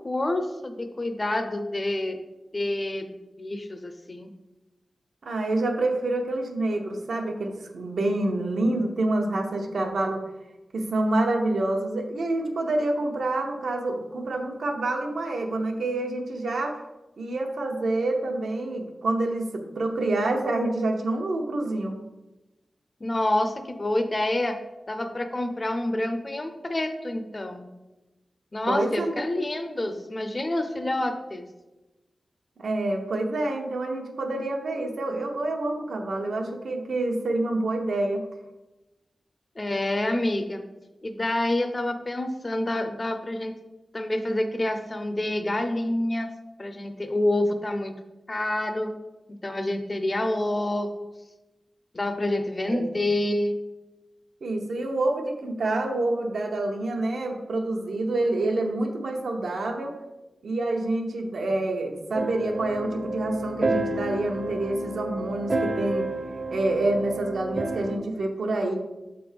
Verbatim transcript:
curso de cuidado de, de bichos assim. Ah, eu já prefiro aqueles negros, sabe? Aqueles bem lindos, tem umas raças de cavalo que são maravilhosas. E a gente poderia comprar, no caso, comprar um cavalo e uma égua, né? Que aí a gente já ia fazer também, quando eles procriassem, a gente já tinha um lucrozinho. Nossa, que boa ideia! Dava para comprar um branco e um preto, então. Nossa, Pois ia ficar é. lindos. Imagine os filhotes. É, pois é, então a gente poderia ver isso. Eu, eu, eu amo cavalo, eu acho que, que seria uma boa ideia. É, amiga. E daí eu tava pensando, dá, dá pra gente também fazer criação de galinhas, pra gente, o ovo tá muito caro, então a gente teria ovos, dá pra gente vender. Isso, e o ovo de quintal, o ovo da galinha, né, produzido, ele, ele é muito mais saudável e a gente é, saberia qual é o tipo de ração que a gente daria, não teria esses hormônios que tem é, é, nessas galinhas que a gente vê por aí.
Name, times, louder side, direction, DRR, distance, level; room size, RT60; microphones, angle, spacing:
voice 1, 0.0-2.2 2.5-4.3 23.0-24.6 24.9-27.7 28.5-31.4 39.6-40.6 41.0-43.6 43.9-46.3 46.6-47.9 48.3-48.9 49.4-51.1 51.9-53.6, left 1 dB, 30° left, 7 dB, 0.5 m, -27 dB
voice 2, 5.2-10.2 10.7-16.8 17.2-21.9 28.7-29.2 32.6-38.2 52.7-52.9 54.4-59.9 60.4-66.1 66.5-68.7, right 2 dB, 90° right, 2 dB, 0.9 m, -27 dB
sound 1, 62.1-68.0, right 2 dB, 35° right, 0.5 m, -30 dB
6.3 x 3.4 x 5.0 m, 1.0 s
wide cardioid pair, 115°, 0 cm